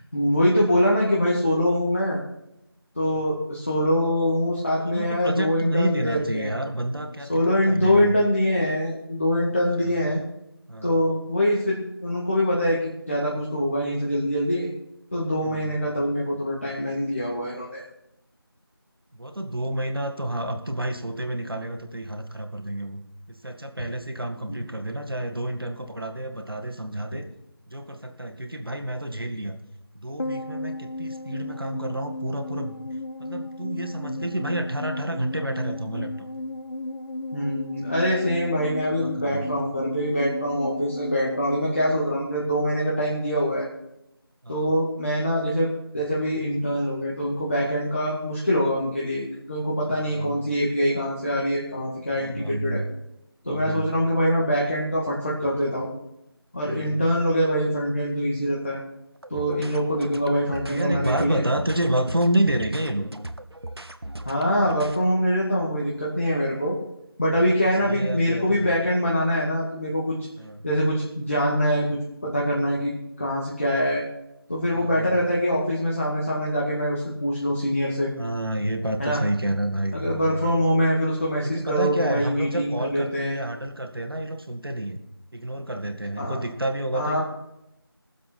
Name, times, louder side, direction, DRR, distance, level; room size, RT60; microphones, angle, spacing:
voice 1, 0.1-2.2 3.0-6.5 7.3-10.2 10.8-14.7 15.1-17.8 24.5-24.6 37.3-43.7 44.5-52.8 53.4-55.9 56.5-58.8 59.3-61.4 64.3-66.8 67.2-70.2 70.6-72.9 73.2-74.0 74.5-78.1 79.0-79.2 79.9-83.4 86.2-86.4 86.9-87.2, equal, 35° left, -5 dB, 2.0 m, -24 dB
voice 2, 4.8-8.1 9.8-10.0 10.7-11.0 15.4-15.8 19.1-23.0 23.3-27.3 27.7-29.6 29.9-32.8 33.2-36.3 38.7-39.7 44.4-44.6 49.9-50.4 52.1-52.9 53.5-53.9 56.7-57.0 60.7-63.1 67.5-68.7 70.4-70.7 74.7-75.2 78.2-80.5 81.4-85.0 85.3-87.2, right 1 dB, 65° right, 5 dB, 1.9 m, -29 dB
sound 1, 30.2-42.7 43.0-43.1, left 2 dB, 60° left, 0.6 m, -35 dB
sound 2, 59.2-65.0, right 1 dB, 80° right, 1.2 m, -38 dB
20.5 x 7.6 x 4.4 m, 0.85 s
figure-of-eight pair, 175°, 13 cm